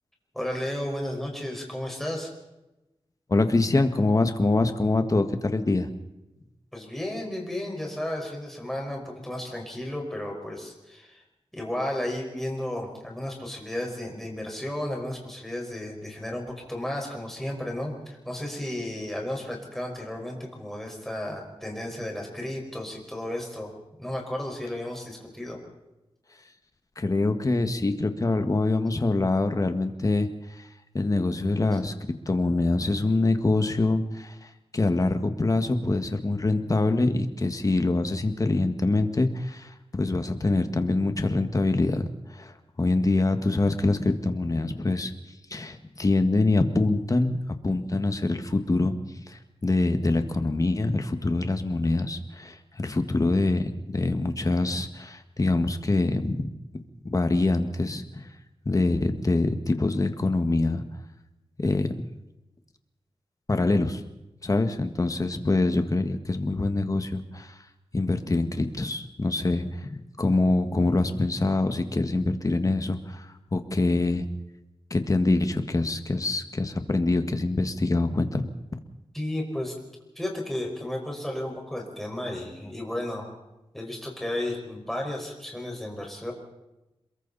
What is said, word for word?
Hola Leo, buenas noches, ¿cómo estás? Hola Cristian, ¿cómo vas? ¿Cómo vas? ¿Cómo va todo? ¿Qué tal el día? Pues bien, bien, bien, ya sabes, fin de semana un poquito más tranquilo, pero pues igual ahí viendo algunas posibilidades de, de inversión, algunas posibilidades de, de generar un poquito más, como siempre, ¿no? No sé si habíamos platicado anteriormente como de esta tendencia de las criptos y todo esto, no me acuerdo si ya lo habíamos discutido. Creo que sí, creo que algo habíamos hablado. Realmente el negocio de las criptomonedas es un negocio que a largo plazo puede ser muy rentable y que si lo haces inteligentemente, pues vas a tener también mucha rentabilidad. Hoy en día tú sabes que las criptomonedas pues tienden y apuntan, apuntan a ser el futuro de, de la economía, el futuro de las monedas, el futuro de, de muchas, digamos que, variantes de, de tipos de economía eh, paralelos, ¿sabes? Entonces, pues yo creería que es muy buen negocio invertir en criptos. No sé cómo, cómo lo has pensado, si quieres invertir en eso o qué, qué te han dicho, qué has, qué has, qué has aprendido, qué has investigado. Cuéntame. Sí, pues fíjate que, que me he puesto a leer un poco del tema y, y bueno, he visto que hay varias opciones de inversión.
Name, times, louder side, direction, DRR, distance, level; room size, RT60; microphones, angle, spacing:
voice 1, 0.3-2.3 6.7-11.2 11.5-23.7 24.0-25.6 79.1-79.8 80.2-83.3 83.7-86.3, left 1 dB, 5° left, 0 dB, 5.2 m, -33 dB
voice 2, 3.3-5.9 27.0-30.7 30.9-31.9 32.3-45.1 45.5-47.4 47.6-56.5 56.7-58.3 58.7-60.8 61.6-61.9 63.5-64.0 64.4-67.6 67.9-74.3 74.9-78.5, left 2 dB, 35° left, 8 dB, 1.8 m, -25 dB
28.0 x 22.0 x 4.2 m, 0.96 s
wide cardioid pair, 105°, 10 cm